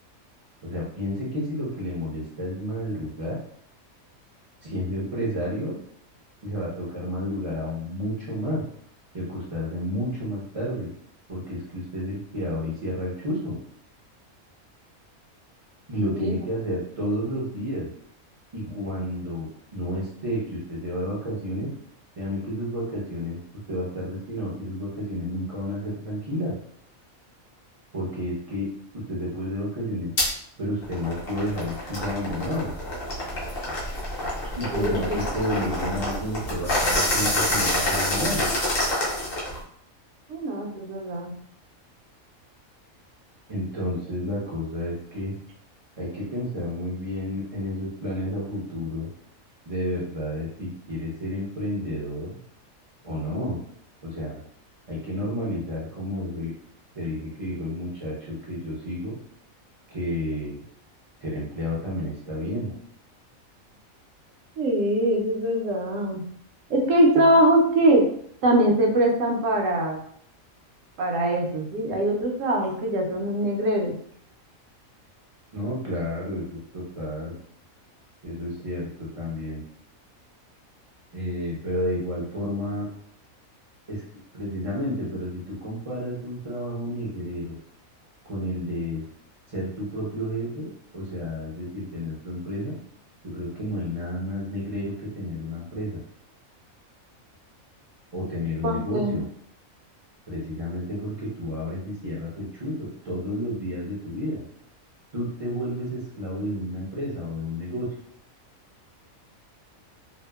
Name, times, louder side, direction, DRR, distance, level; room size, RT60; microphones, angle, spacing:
voice 1, 0.6-3.4 4.6-5.8 6.4-8.6 9.1-10.9 11.3-13.6 15.9-17.9 18.5-21.7 22.2-23.4 23.7-26.5 27.9-30.1 30.6-32.7 34.5-38.5 43.5-45.3 46.0-49.1 49.7-52.4 53.0-53.6 54.0-54.4 54.9-56.5 57.0-59.1 59.9-60.6 61.2-62.7 75.5-77.4 78.2-79.6 81.1-82.9 83.9-84.0 84.3-87.5 88.3-89.0 89.5-92.8 93.2-96.0 98.1-99.2 100.3-104.4 105.1-107.9, equal, 45° right, -6 dB, 0.4 m, -31 dB
sound 1, 30.2-30.3 30.8-39.6, left 1 dB, 50° left, 0.9 m, -27 dB
voice 2, 34.7-35.1 40.3-41.3 64.6-66.3 66.7-68.1 68.4-70.0 71.0-73.9 98.6-99.1, right 1 dB, 70° right, 1 dB, 0.9 m, -22 dB
2.8 x 2.0 x 2.2 m, 0.64 s
omnidirectional pair, 1.5 m